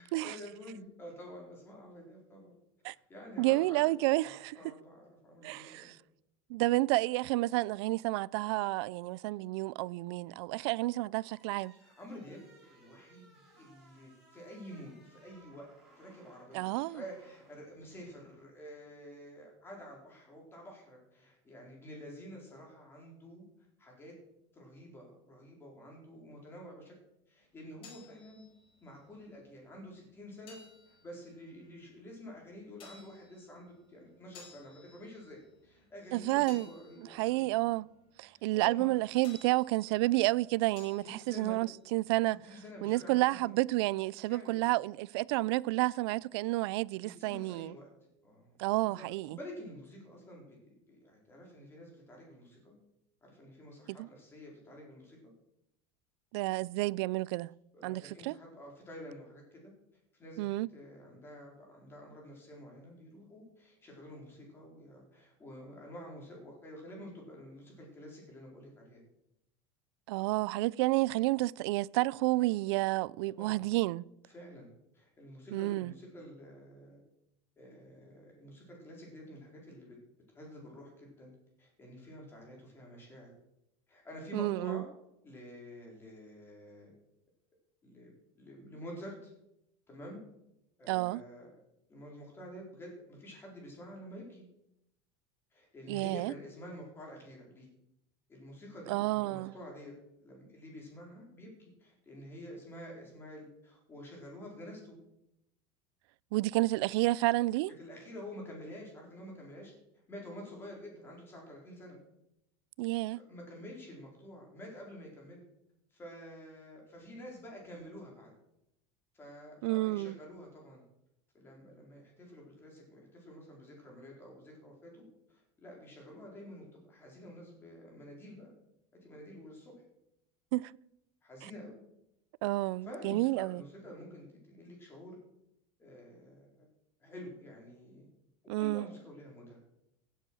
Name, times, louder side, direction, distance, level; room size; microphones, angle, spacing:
voice 1, 0.0-2.6 2.8-3.9 4.2-4.3 4.5-5.9 11.7-15.7 16.0-23.4 23.8-24.1 24.5-26.9 27.3-28.5 28.8-30.6 30.9-37.7 38.3-39.0 41.0-41.6 42.4-43.6 44.3-44.6 47.0-47.9 48.2-48.6 48.8-52.7 53.2-55.3 57.7-59.7 60.2-60.5 60.7-69.0 73.3-73.6 74.3-74.7 74.9-77.0 77.6-80.0 80.3-81.3 81.6-83.3 83.9-84.9 85.2-86.9 87.8-88.1 88.3-89.3 89.9-90.2 90.8-91.5 91.9-94.4 95.5-97.7 98.3-99.9 100.2-105.0 107.8-109.7 110.1-112.0 113.1-115.4 115.9-118.3 119.1-120.8 121.3-128.5 129.0-129.7 131.2-131.8 132.5-135.2 135.8-136.7 137.0-138.1 138.6-139.6, equal, 15° left, 4.4 m, -49 dB
voice 2, 3.4-4.7 5.4-6.0 6.5-11.7 16.5-17.0 36.1-36.7 37.1-37.9 38.2-42.5 42.8-47.7 48.6-49.4 53.9-54.1 56.3-57.5 57.8-58.4 60.4-60.7 70.1-74.1 75.5-75.9 84.3-84.8 90.9-91.2 95.9-96.3 98.9-99.5 106.3-107.7 112.8-113.2 119.6-120.2 130.5-130.7 132.4-133.6 138.5-138.9, right 20 dB, 70° right, 0.4 m, -30 dB
sound 1, 11.2-18.2, right 2 dB, ahead, 6.0 m, -63 dB
sound 2, 27.4-42.9, left 4 dB, 40° left, 4.7 m, -60 dB
16.0 x 8.0 x 6.2 m
cardioid pair, 160°, 14 cm